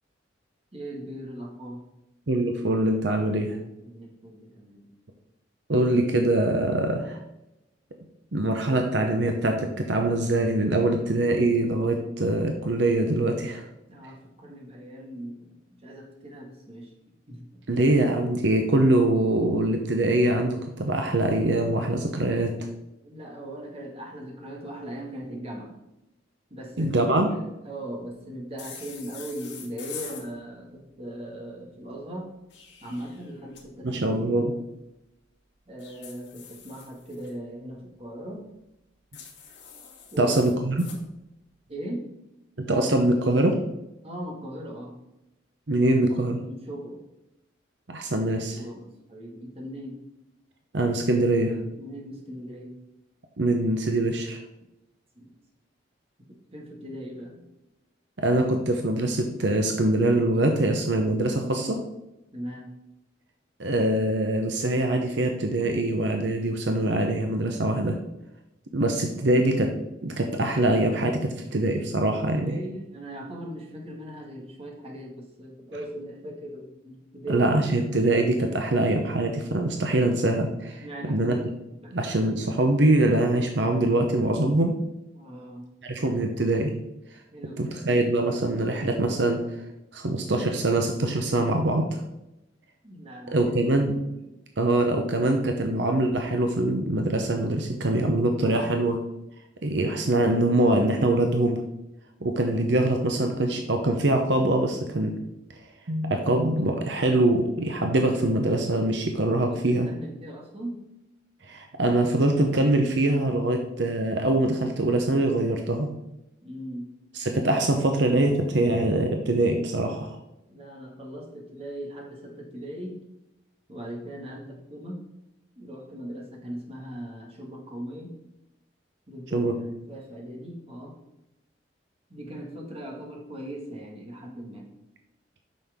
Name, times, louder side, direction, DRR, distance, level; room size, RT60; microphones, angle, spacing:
voice 1, 0.7-1.9 3.9-4.9 13.9-16.9 17.3-17.6 23.0-25.8 26.5-32.4 32.8-34.3 35.7-38.5 40.1-40.5 41.7-42.1 44.0-45.0 46.4-47.0 48.5-50.0 51.8-52.8 55.2-55.3 56.5-57.5 62.3-62.7 72.2-77.5 80.8-81.4 81.8-82.0 85.1-85.7 87.3-88.0 92.8-94.3 109.3-110.9 116.4-117.0 120.5-123.1 123.7-125.2 125.6-128.2 129.1-131.0 132.1-134.7, right 1 dB, 30° right, -1 dB, 1.9 m, -39 dB
voice 2, 2.3-3.6 5.7-7.2 8.3-13.7 17.7-22.5 26.8-27.3 33.8-34.5 40.2-40.9 42.6-43.6 45.7-46.4 47.9-48.6 50.7-51.6 53.4-54.4 58.2-61.8 63.6-68.0 68.7-69.7 70.0-72.6 77.3-80.8 81.1-81.4 81.9-84.8 85.8-86.7 87.6-89.6 89.9-92.0 93.3-94.0 94.6-99.0 99.6-101.6 102.2-105.2 105.9-109.9 111.4-115.9 117.1-120.2 129.3-129.5, right 1 dB, 70° right, 4 dB, 0.8 m, -23 dB
sound 1, 28.6-30.2 32.3-33.6 35.8-37.3 39.1-41.0, left 7 dB, 70° left, 2.5 m, -44 dB
9.2 x 6.3 x 3.6 m, 0.91 s
head